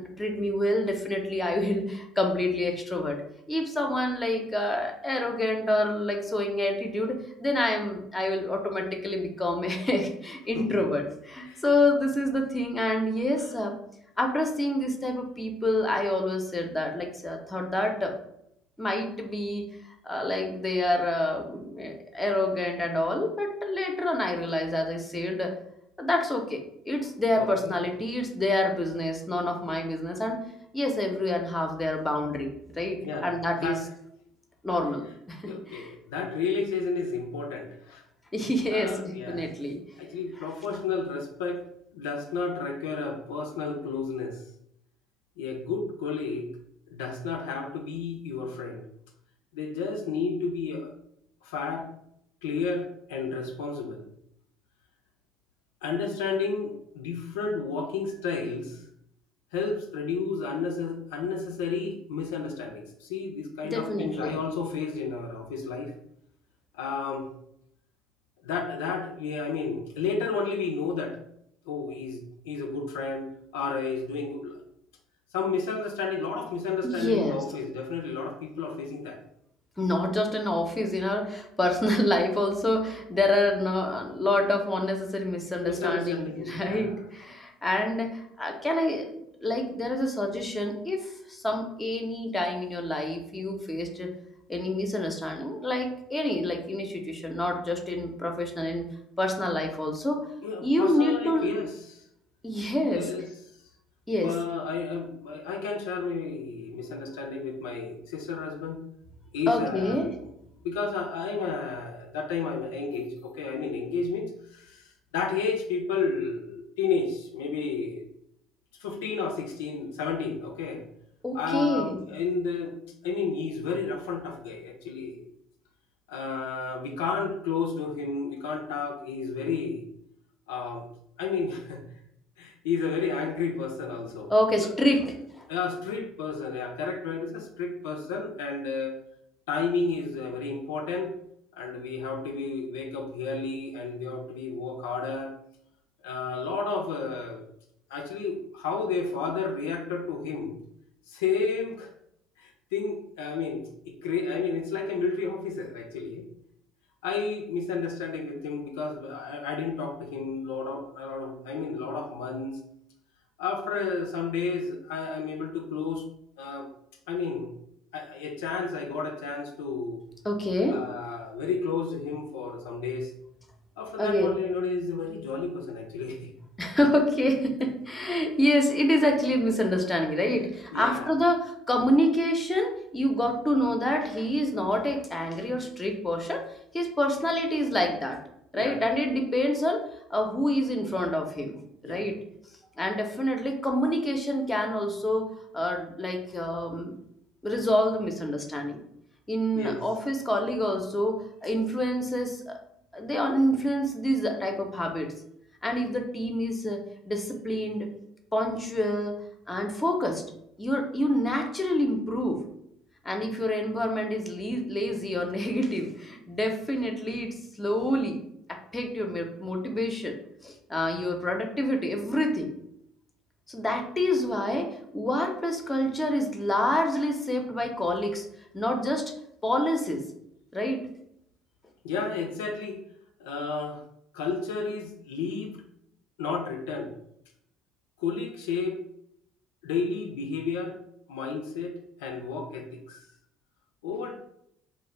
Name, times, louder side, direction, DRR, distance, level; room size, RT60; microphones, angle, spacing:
voice 1, 0.0-3.2 3.5-13.7 14.2-18.2 18.8-19.7 20.0-25.5 26.0-30.4 30.7-33.8 34.6-35.9 38.3-39.8 63.6-64.4 76.8-77.4 79.8-89.1 89.4-94.1 94.5-98.9 99.2-100.3 100.6-101.5 102.4-103.1 104.1-104.3 109.5-110.1 121.2-122.0 134.3-135.4 170.2-170.8 174.0-174.3 176.6-186.5 186.7-188.2 188.5-191.6 191.8-192.1 192.8-196.9 197.4-198.8 199.3-202.6 202.9-205.1 205.6-207.9 208.3-209.1 209.5-210.2 210.6-212.4 213.0-218.2 218.5-220.1 220.4-222.5 223.5-224.7 224.9-228.2 228.5-229.1 229.4-230.1 230.5-230.8, left 1 dB, 15° left, 3 dB, 0.6 m, -27 dB
voice 2, 27.4-27.8 33.0-33.3 33.6-33.8 35.4-38.0 38.7-39.5 40.0-41.7 41.9-44.4 45.4-46.5 46.9-48.8 49.5-50.9 51.4-51.9 52.4-54.0 55.8-58.8 59.5-65.9 66.7-67.3 68.4-71.2 71.7-74.6 75.3-79.2 85.6-87.0 100.4-102.0 102.9-103.3 104.2-108.8 109.3-110.3 110.6-114.9 115.1-118.0 118.8-120.8 121.3-122.7 123.0-125.2 126.1-129.8 130.5-130.9 131.2-131.8 132.4-134.3 134.6-134.7 135.0-135.1 135.5-139.0 139.5-141.1 141.5-145.3 146.0-147.4 147.9-150.6 151.1-151.9 152.4-156.2 157.0-162.6 163.4-166.0 166.4-166.7 167.1-167.5 167.9-170.0 170.7-173.1 173.8-176.3 180.7-181.1 188.5-188.8 191.8-192.0 199.5-199.8 231.8-232.8 233.2-233.8 234.1-235.6 236.2-236.9 238.0-238.8 239.6-240.8 241.1-243.0 243.8-244.2, left 5 dB, 85° left, 2 dB, 0.3 m, -32 dB
2.4 x 2.0 x 3.0 m, 0.73 s
hypercardioid pair, 65°, 0 cm